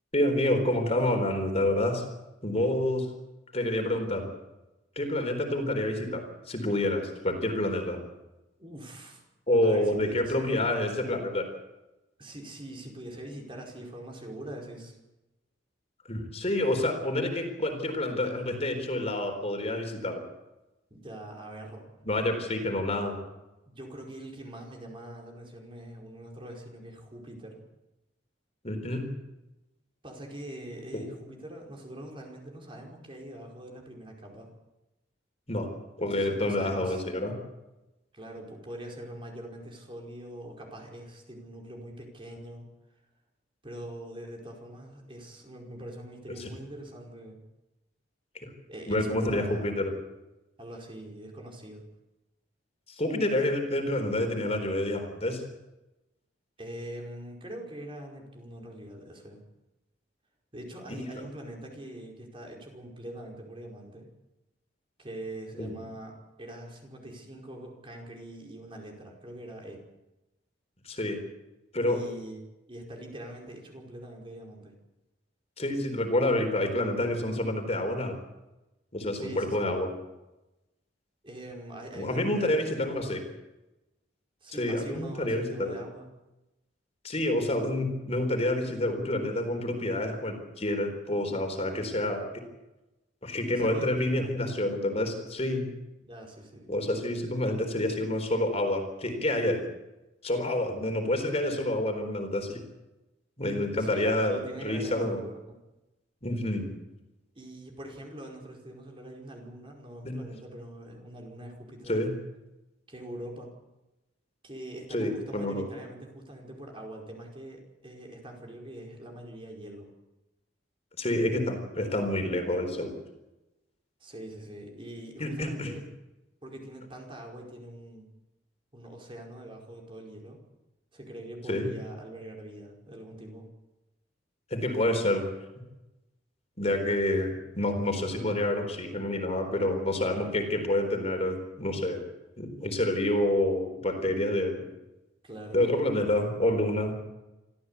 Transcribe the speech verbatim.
Bien, amigo, como estábamos hablando, la verdad, vos te quería preguntar, ¿qué planeta te gustaría visitar si pudieras, cualquier planeta? Uf, a ver ¿O si de qué pudiese, propiedad es ese planeta? si, si, si pudiese visitar así de forma segura, decís. Sí, o sea, poner que cualquier planeta, aunque esté hecho de lado, podría visitar. Ya, a ver, No haya oxígeno, nada. yo creo que el que más me llama la atención es uno de nuestros vecinos, que es Júpiter. Ujú. Pasa que eh, Júpiter, nosotros realmente no sabemos qué hay debajo de la primera capa. No, O porque si, o ¿dónde vas a sea, s- señora? claro, po- podría ser mayormente sólido o capaz es, tiene un núcleo muy pequeño, pero de, de todas formas es, me, me parece un misterio muy Sí. interesante. Eh, Ver cómo sería explorar Júpiter. algo así desconocido. Júpiter es el, el planeta que tenía la lluvia de diamantes. Em, creo que era Neptuno en realidad ese. De hecho, hay, hay un planeta que, que está hecho completamente por diamante, que se Uh, llama, era cincuenta y cinco Cancri y una letra, creo que era E. sí, pero Y, y está literalmente hecho completamente de diamante. sí, sí, recuerda, hay hay planetas que son solamente agua, ¿no? O sea, son Sí, sí, cuerpos de sí. agua. Em, hay, hay A mí me gustaría también visitar algo así. tipo, sí, Sí, a mí así me uno gustaría así visitar. sobre el agua. Sí, o sea, un- me gustaría visitar un planeta con propiedades cualquier cosa, o sea, que sea, que, pues que, que no entre en mi Sólido. imaginación, entonces, sí, Ya, sí, sí. o sea, si visito un planeta sería así, uno solo agua. ¿Qué, qué hay ahí? Solo agua, no, no puede ser que haya solo agua en un planeta así. Me, me Sí, no, no encantaría tiene que haber revisar. agua luego. Ujú. Y por ejemplo, en nuestro sistema solar hay una luna, no es un planeta, pero es una luna de Júpiter, Sí, que es Europa, que está sí, compuesta bueno, no. mayoritariamente justamente por agua. El tema es que eh, es tan frío que es la mayoría hielo. Sí, es que está, está muy lejos del sol. Sí, sí, sí. Y justamente porque tiene tanta agua y tiene un, un océano debajo de todo el hielo, se cree que Sí, podría albergar vida de algún tipo. es que puede ser, ya que no, no sé si podría haber oxígeno ni nada, pero no sabemos qué, qué puede tener, no sé, un ser vivo, bacterias de, de Claro. otro planeta o luna.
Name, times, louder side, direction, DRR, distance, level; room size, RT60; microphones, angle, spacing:
voice 1, 0.1-2.0 2.4-3.1 3.5-4.3 5.0-8.0 9.5-11.5 16.1-20.2 22.0-23.2 28.6-29.0 35.5-35.7 36.0-37.3 46.4-46.5 48.4-48.5 48.9-49.9 53.0-55.4 60.9-61.0 65.6-65.7 70.8-71.2 71.7-72.0 75.6-78.2 78.9-79.9 82.0-83.2 84.5-85.7 87.0-92.4 93.2-95.7 96.7-99.7 100.2-102.6 103.4-105.2 106.2-106.7 110.0-110.2 111.9-112.2 114.9-115.6 121.0-122.9 125.2-125.7 131.5-131.7 134.5-135.2 136.6-142.0 142.4-144.6 145.5-146.9, left 1 dB, 35° left, 5 dB, 4.1 m, -28 dB
voice 2, 8.6-9.2 9.6-10.7 12.2-15.0 20.9-21.8 23.7-27.6 30.0-34.5 36.0-37.0 38.1-42.7 43.6-47.4 48.7-49.8 50.6-51.9 56.6-59.4 60.5-64.1 65.0-69.8 71.9-72.4 72.7-74.7 79.1-79.7 81.2-82.6 82.9-83.2 84.4-86.1 93.5-94.3 96.1-96.7 103.8-105.5 107.3-112.0 112.9-113.5 114.4-119.9 124.0-125.9 126.4-128.1 128.7-130.4 130.9-133.5 145.2-145.9, right 1 dB, 30° right, 1 dB, 4.9 m, -43 dB
26.0 x 15.0 x 8.3 m, 0.99 s
head